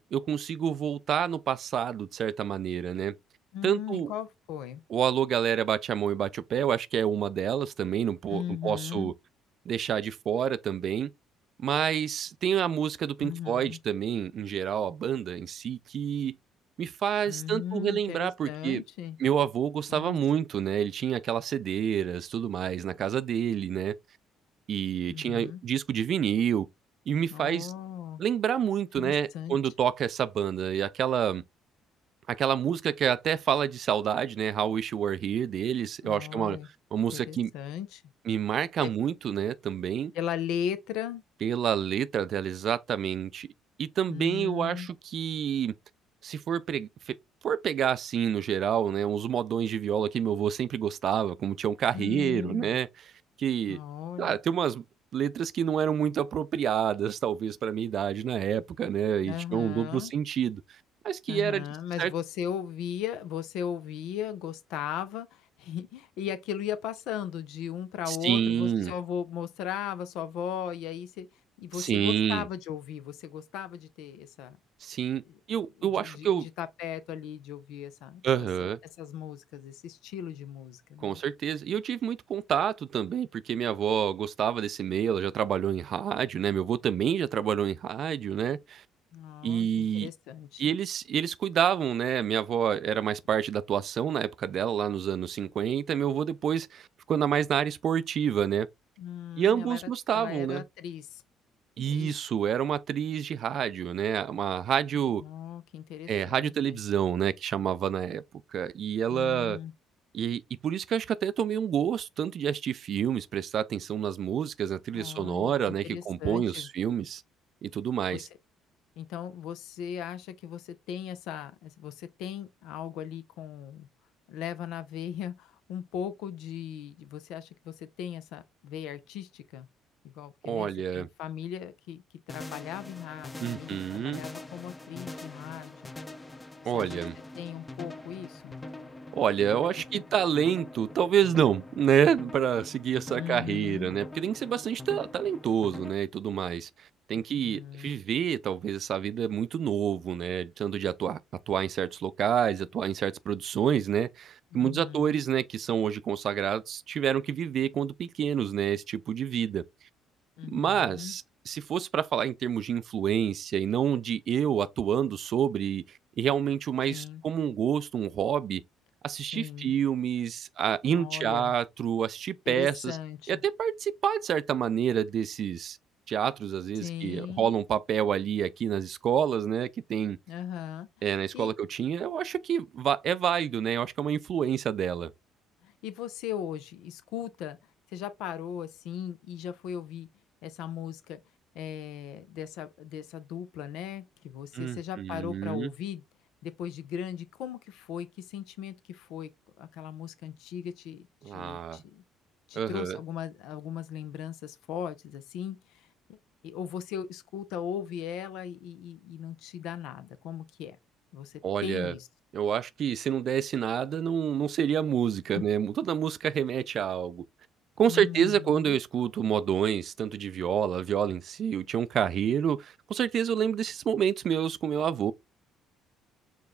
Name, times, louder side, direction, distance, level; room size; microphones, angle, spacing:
voice 1, 0.0-3.1 3.6-4.1 4.9-9.1 9.7-11.1 11.6-16.4 16.8-18.8 19.2-24.0 24.7-26.7 27.1-27.7 28.2-31.4 32.3-36.6 36.9-37.5 38.3-40.1 41.4-43.5 43.8-45.7 46.2-47.2 47.4-52.9 53.4-53.8 54.2-54.8 55.1-60.6 61.0-61.6 62.0-62.1 68.1-68.9 71.7-72.4 74.8-75.2 75.5-76.5 78.2-78.8 81.0-88.8 89.4-90.1 90.6-98.7 99.4-100.6 101.8-105.2 106.1-108.2 108.5-109.6 110.1-117.2 117.6-118.3 130.4-131.1 133.4-134.2 136.7-137.2 139.1-146.7 147.1-151.2 151.5-159.6 160.5-165.8 166.2-168.6 169.0-173.0 173.3-175.8 176.1-180.2 181.0-185.1 194.5-195.7 201.2-201.8 202.6-203.0 211.4-211.9 212.3-217.3 217.8-225.1, right 9 dB, 55° right, 0.3 m, -28 dB
voice 2, 3.5-4.8 8.3-9.1 13.2-13.8 17.3-19.2 19.9-20.2 25.1-25.6 27.3-28.2 29.0-29.6 36.0-36.7 37.1-38.0 38.8-38.9 40.1-41.2 44.1-44.9 51.9-52.8 53.7-54.4 59.2-60.1 61.3-71.3 71.6-74.6 75.3-75.4 75.8-81.2 89.1-90.6 99.0-99.8 100.1-101.2 101.8-102.3 105.2-106.8 109.1-109.7 114.9-116.7 118.1-118.2 119.0-123.9 124.3-129.7 130.0-132.0 132.3-135.8 136.7-136.9 137.4-138.6 139.9-140.0 143.1-143.9 147.1-147.9 154.5-155.2 160.4-161.2 166.9-167.2 169.3-169.7 170.9-171.5 172.5-173.4 176.8-177.5 180.3-180.9 181.3-181.5 185.6-187.6 187.9-190.1 190.4-191.2 191.5-196.0 196.4-199.3 199.6-202.0 202.5-205.9 206.4-210.8 211.1-212.1 215.3-215.4 217.9-218.8, left 9 dB, 75° left, 0.5 m, -38 dB
sound 1, 132.3-145.9, left 2 dB, 20° left, 0.6 m, -44 dB
4.8 x 2.2 x 3.7 m
hypercardioid pair, 60°, 0 cm